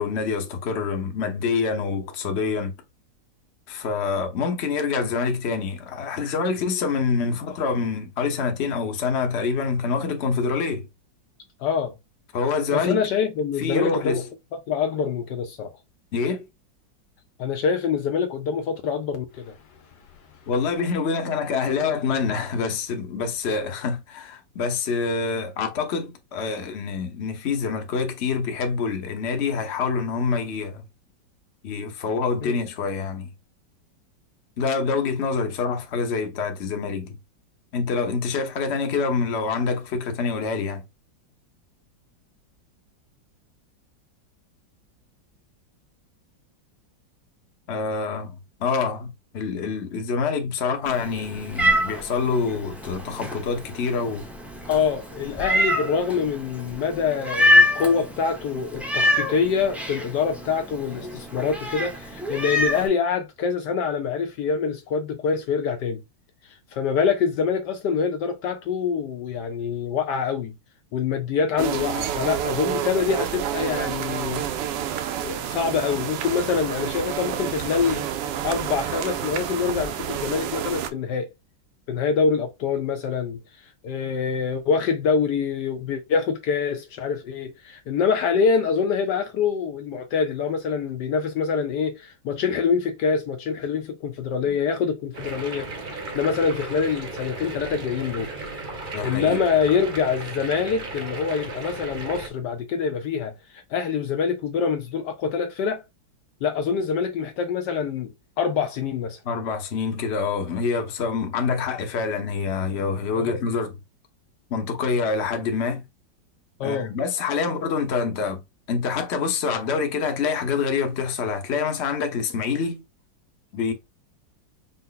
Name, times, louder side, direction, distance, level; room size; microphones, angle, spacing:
voice 1, 0.0-2.7 3.7-10.9 12.3-13.0 13.6-14.2 16.1-16.4 20.5-30.8 31.6-33.3 34.6-37.2 37.7-40.8 47.7-54.2 98.9-99.4 109.2-113.7 114.5-115.8 116.6-118.4 118.7-122.8 123.5-123.7, left 5 dB, 50° left, 0.9 m, -26 dB
voice 2, 11.6-11.9 12.7-14.2 14.7-15.7 17.4-19.6 23.6-23.7 32.4-32.6 54.7-66.0 66.4-70.5 70.9-74.4 75.2-78.1 78.4-81.3 81.9-98.3 99.0-105.8 106.4-108.1 108.4-109.2 113.2-113.4 116.6-116.9, left 6 dB, 75° left, 1.1 m, -25 dB
Meow, 50.8-62.9, left 1 dB, ahead, 0.4 m, -25 dB
sound 1, 71.6-80.9, right 10 dB, 75° right, 1.2 m, -29 dB
sound 2, 95.1-102.3, right 3 dB, 40° right, 0.7 m, -35 dB
5.6 x 2.0 x 3.9 m
omnidirectional pair, 2.1 m